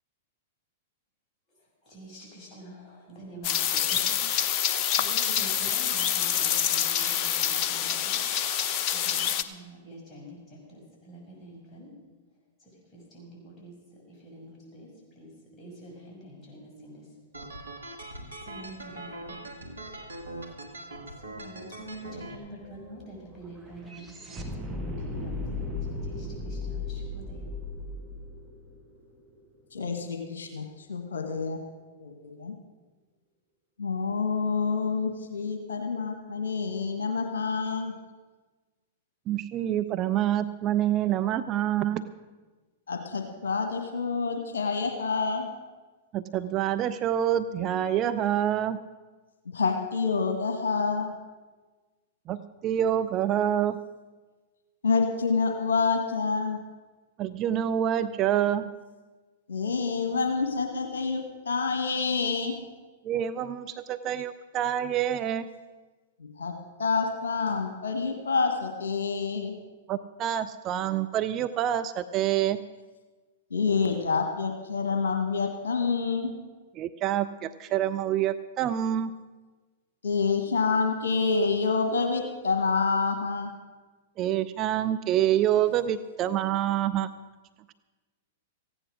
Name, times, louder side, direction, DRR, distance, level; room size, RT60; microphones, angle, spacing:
voice 1, 1.8-4.2 4.5-8.2 8.9-11.9 12.6-14.9 15.2-17.1 18.4-19.4 21.2-27.5, right 1 dB, 20° left, -4 dB, 6.1 m, -46 dB
sound 1, 3.4-9.4, left 10 dB, 40° left, 0.8 m, -26 dB
sound 2, 17.3-22.4, right 1 dB, 85° right, 1.6 m, -41 dB
sound 3, 21.0-21.1 21.3-29.5, left 2 dB, 15° right, 1.6 m, -37 dB
voice 2, 29.7-31.6 32.0-32.5 33.8-37.9 42.9-45.5 49.5-51.1 54.8-56.6 59.5-62.5 66.2-66.5 66.8-69.5 73.5-76.3 80.0-83.5, left 4 dB, 75° left, 4 dB, 1.5 m, -27 dB
voice 3, 39.3-42.0 46.1-48.8 52.3-53.8 57.2-58.7 63.0-65.5 69.9-72.6 76.8-79.1 84.2-87.1, right 11 dB, 35° right, 12 dB, 0.5 m, -27 dB
15.5 x 9.9 x 6.3 m, 1.3 s
hypercardioid pair, 105°, 0 cm